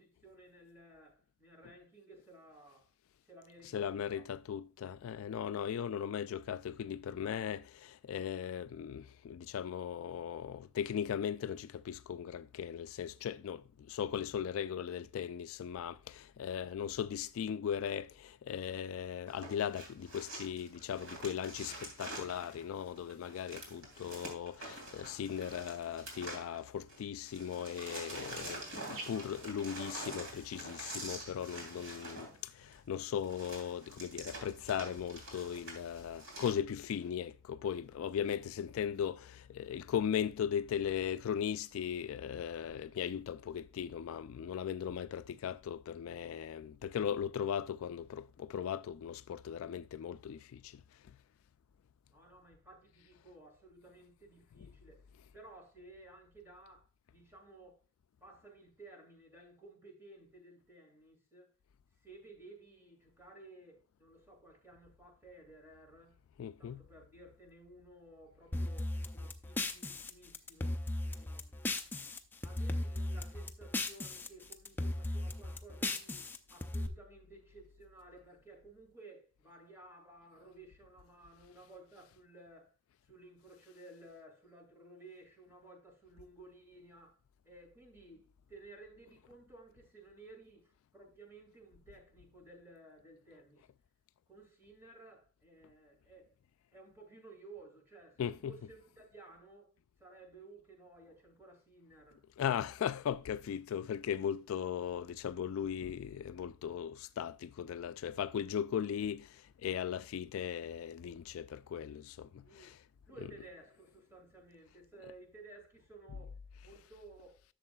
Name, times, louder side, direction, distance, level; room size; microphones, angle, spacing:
voice 1, 0.0-2.9 3.3-4.3 52.1-55.0 55.3-57.8 58.2-61.5 62.0-66.2 66.6-70.8 71.1-71.7 72.4-82.7 83.1-93.7 94.3-96.3 96.7-99.7 100.0-102.2 112.4-112.8 113.1-117.4, right 2 dB, 10° right, 2.4 m, -56 dB
voice 2, 3.6-51.2 66.4-66.8 98.2-98.5 102.4-112.8, left 8 dB, 70° left, 0.3 m, -38 dB
sound 1, 19.3-27.0 27.2-36.5, right 2 dB, 70° right, 2.9 m, -46 dB
sound 2, 68.5-72.2 72.4-74.3 74.5-76.9, left 2 dB, 10° left, 0.5 m, -37 dB
11.0 x 6.9 x 2.3 m
head